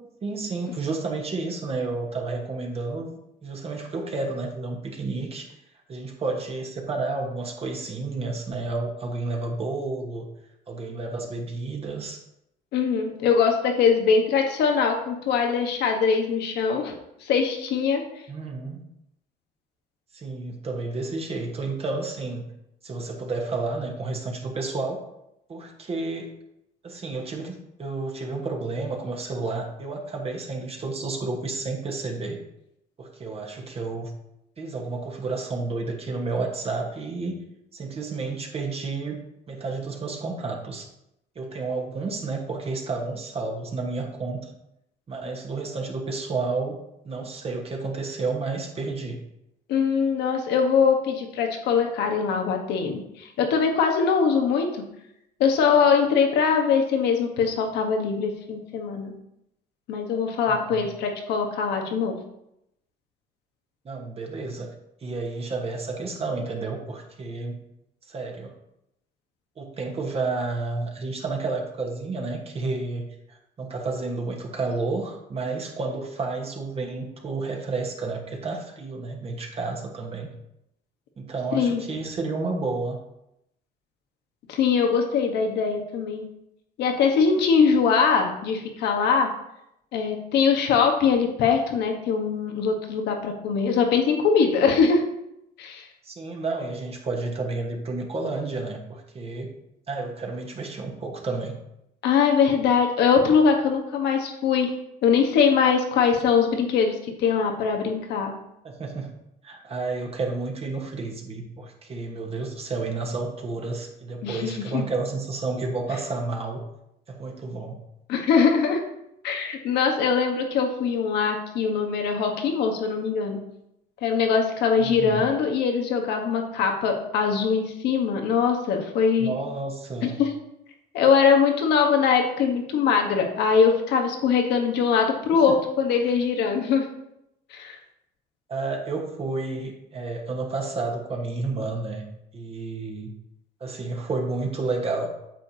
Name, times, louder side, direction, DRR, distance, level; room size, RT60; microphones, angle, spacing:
voice 1, 0.0-5.5 5.9-10.3 10.7-12.2 18.3-18.9 20.1-22.5 22.8-25.0 25.5-26.3 26.8-32.4 33.0-34.1 34.6-37.4 37.7-39.2 39.5-40.9 41.3-44.5 45.1-46.8 47.0-49.2 60.5-60.9 63.8-64.7 65.0-67.6 68.1-68.5 69.6-80.3 81.2-83.0 96.0-99.5 99.9-101.6 108.6-109.1 109.4-116.6 117.1-117.8 124.8-125.3 129.2-130.2 138.5-142.0 142.3-143.1 143.6-145.1, right 3 dB, 35° right, 1 dB, 1.3 m, -31 dB
voice 2, 12.7-16.9 17.2-18.0 49.7-54.8 55.4-59.1 59.9-62.2 81.5-81.8 84.5-86.3 86.8-89.3 89.9-95.0 95.6-95.9 102.0-104.7 105.0-108.3 114.2-114.8 118.1-118.8 119.2-123.4 124.0-129.3 130.0-130.3 130.9-136.9 137.5-137.8, left 6 dB, 80° left, 3 dB, 1.3 m, -22 dB
8.9 x 6.5 x 2.8 m, 0.82 s
cardioid pair, 110°, 17 cm